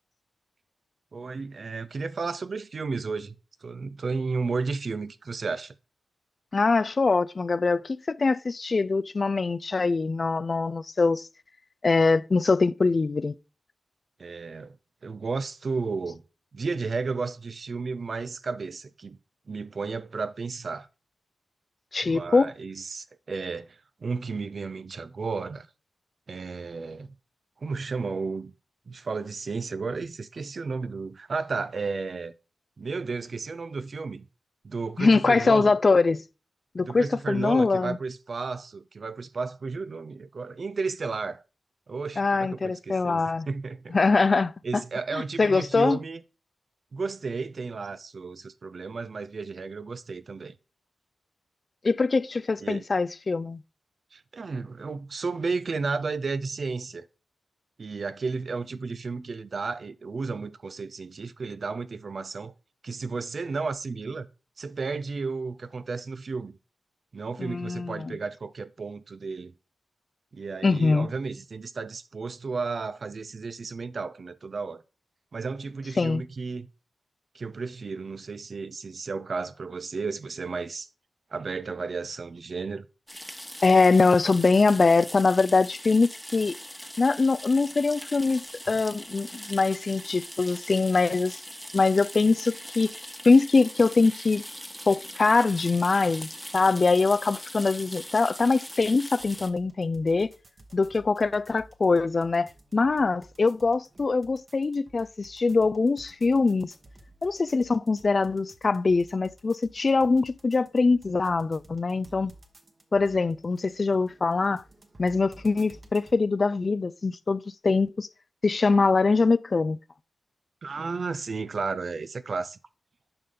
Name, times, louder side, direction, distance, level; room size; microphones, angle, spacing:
voice 1, 1.1-3.4 3.6-5.7 14.2-14.8 15.0-16.2 16.5-19.2 19.5-20.9 22.0-25.7 26.3-27.1 27.6-28.5 28.9-32.3 32.8-34.3 34.6-35.7 36.8-41.4 41.9-44.0 44.6-46.2 46.9-50.5 52.6-52.9 54.1-57.1 57.8-62.5 62.8-64.3 64.6-66.6 67.1-69.5 70.3-74.8 75.3-76.7 77.3-80.9 81.3-82.9 120.6-122.6, right 4 dB, 60° right, 0.5 m, -33 dB
voice 2, 6.5-11.3 11.8-13.3 21.9-22.5 35.0-36.2 36.7-38.0 42.2-43.5 43.9-44.8 45.1-46.0 51.8-53.6 67.4-68.2 70.6-71.1 76.0-76.2 83.6-86.5 87.0-91.4 91.7-92.9 93.3-94.4 94.9-100.3 100.7-106.7 107.2-112.3 112.9-114.6 115.0-118.1 118.4-119.8, left 4 dB, 50° left, 0.3 m, -23 dB
sound 1, 83.1-99.5, equal, ahead, 1.0 m, -41 dB
sound 2, 99.2-116.2, right 1 dB, 45° right, 1.3 m, -55 dB
8.7 x 5.2 x 3.7 m
cardioid pair, 45°, 0 cm